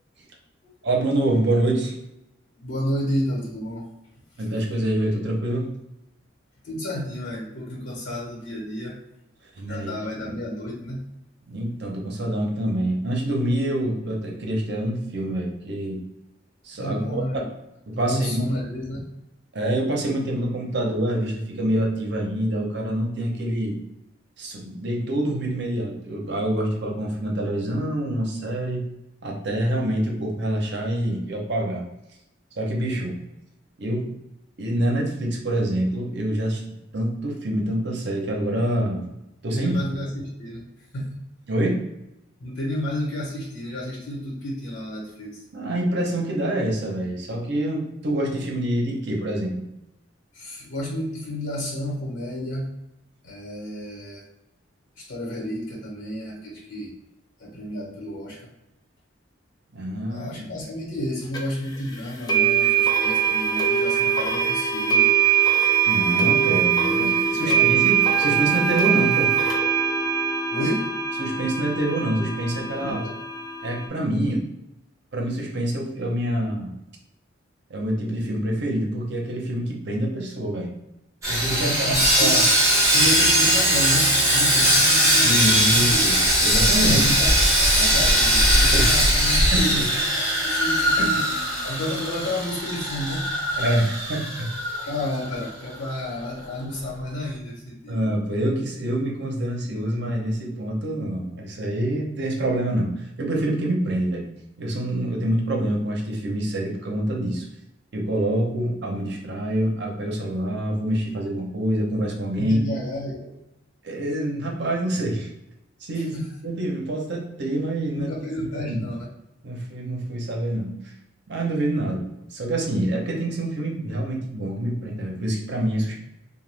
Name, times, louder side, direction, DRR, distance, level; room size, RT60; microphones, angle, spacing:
voice 1, 0.8-1.9 4.4-5.7 9.6-9.9 10.3-10.4 11.5-16.0 16.6-17.5 17.9-18.5 19.5-23.8 24.4-28.9 29.2-31.9 32.6-33.3 33.8-34.1 34.6-36.6 36.9-39.1 39.4-40.0 41.5-41.9 45.5-49.7 59.7-60.5 65.8-69.4 71.2-73.0 73.6-74.4 75.1-76.7 77.7-80.8 81.3-82.4 85.2-86.1 86.4-87.0 88.7-89.0 89.5-89.9 91.0-91.1 93.6-94.5 97.9-107.5 107.9-112.6 113.8-115.3 115.8-118.1 118.5-118.8 119.4-120.8 121.3-125.9, right 1 dB, 60° right, -1 dB, 0.7 m, -26 dB
voice 2, 2.6-3.8 6.6-8.9 9.6-11.1 16.7-17.5 17.9-19.0 39.5-40.6 40.9-41.2 42.4-45.4 50.3-52.8 53.2-54.2 55.0-56.9 57.4-58.5 60.1-65.1 66.9-67.7 70.5-70.9 72.8-73.0 74.2-74.4 81.6-82.4 82.9-86.2 86.8-91.2 91.6-93.3 94.8-98.0 112.4-113.3 116.1-116.3 117.9-119.1, left 1 dB, 85° left, -3 dB, 1.0 m, -31 dB
sound 1, 61.3-61.4 62.3-73.9, right 8 dB, 20° left, 0.4 m, -22 dB
Sawing, 81.2-95.5 95.7-95.9 96.4-96.5, equal, 15° right, 1.4 m, -20 dB
2.9 x 2.2 x 3.3 m, 0.90 s
head